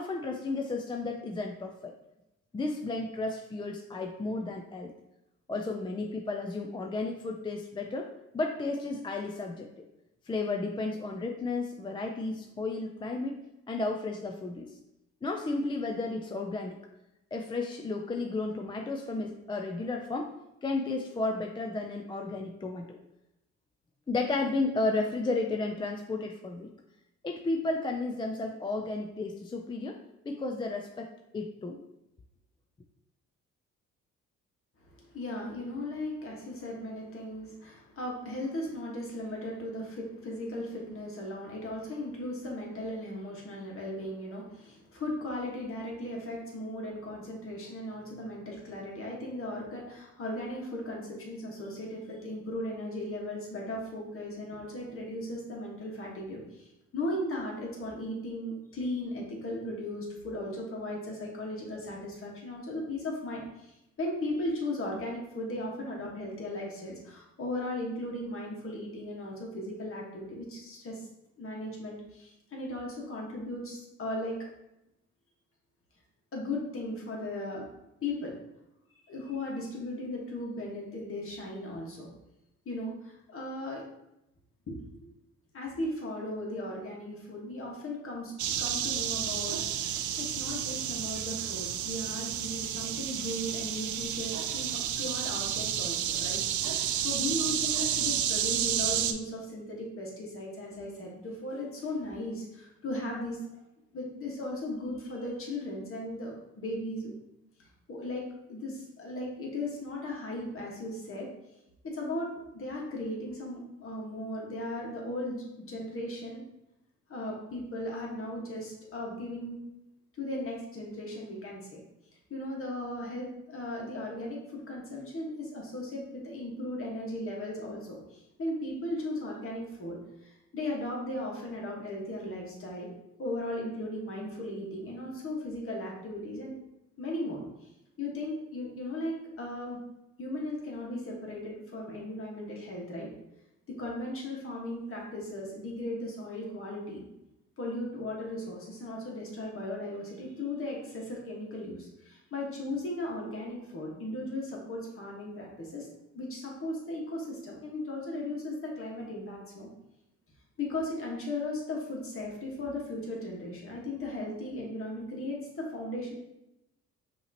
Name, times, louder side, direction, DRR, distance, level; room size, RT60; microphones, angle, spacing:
voice 1, 0.0-1.9 2.5-4.9 5.5-8.1 8.3-9.8 10.3-13.4 13.7-14.7 15.2-16.8 17.3-20.3 20.6-23.0 24.1-26.7 27.2-30.0 30.3-31.1 31.3-31.8, left 3 dB, 15° left, 3 dB, 0.3 m, -33 dB
voice 2, 35.0-71.1 71.4-74.4 76.3-77.7 78.0-78.3 79.0-82.1 82.6-83.9 84.7-84.9 85.5-88.3 88.6-89.6 89.9-103.6 103.9-107.1 107.6-111.3 111.8-116.4 117.1-119.6 120.2-121.8 122.3-132.9 133.2-136.5 137.0-137.4 138.0-139.8 140.2-143.1 143.8-147.1 147.6-155.9 156.1-159.7 160.6-166.1, left 1 dB, 45° left, -2 dB, 1.4 m, -37 dB
sound 1, 88.4-99.1, right 9 dB, 75° right, 0.5 m, -31 dB
5.6 x 2.9 x 2.8 m, 0.89 s
cardioid pair, 90°, 30 cm